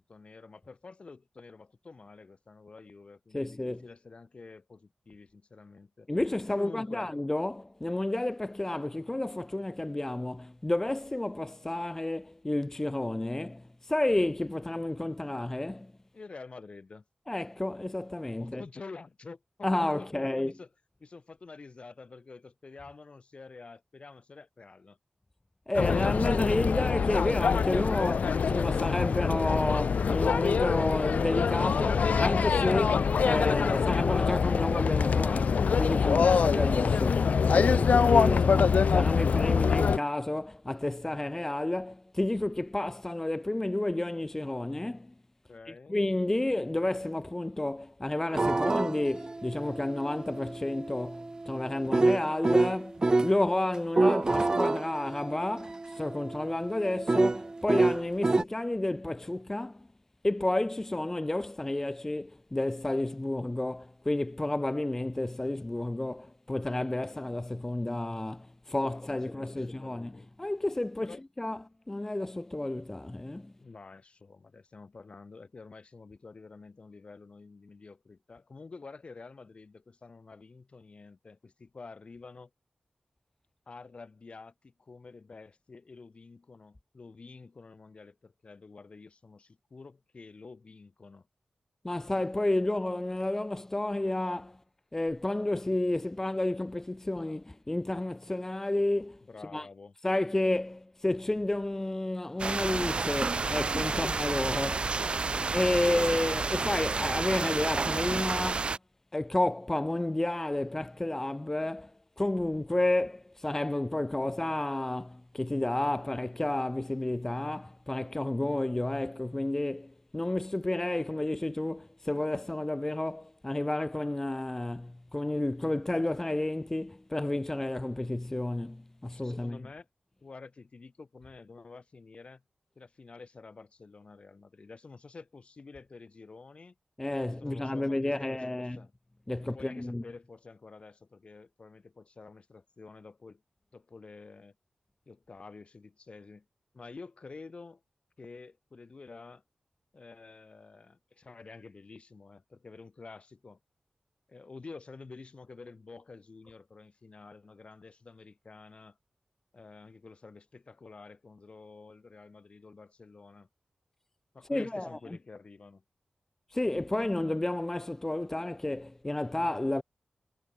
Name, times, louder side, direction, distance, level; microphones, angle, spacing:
voice 1, 0.0-6.1 6.5-7.1 16.1-17.0 18.4-19.7 20.0-20.7 21.0-25.0 45.5-46.0 67.0-67.2 68.7-70.3 71.0-71.2 73.6-82.5 83.7-91.3 99.2-99.9 103.9-104.1 129.1-129.9 130.2-132.4 132.8-136.7 137.3-138.9 139.3-143.4 143.7-144.5 145.1-146.5 146.7-147.8 148.2-149.4 149.9-153.6 154.3-159.0 159.5-163.5 164.3-165.8, left 4 dB, 50° left, 5.8 m, -49 dB
voice 2, 3.3-3.8 6.1-15.9 17.3-18.6 19.6-20.5 25.7-45.1 45.7-59.9 60.2-73.5 91.8-94.6 94.9-99.2 99.5-99.7 100.0-104.9 105.4-108.7 109.1-111.9 112.2-129.6 137.0-138.8 139.3-140.0 164.5-164.9 166.5-169.8, left 1 dB, 15° left, 0.5 m, -31 dB
sound 1, 25.7-40.0, left 6 dB, 85° left, 0.8 m, -25 dB
sound 2, 48.3-53.3 53.7-58.4, right 2 dB, 30° right, 0.8 m, -28 dB
sound 3, 102.4-108.8, right 4 dB, 45° right, 0.4 m, -30 dB
wide cardioid pair, 115°, 3 cm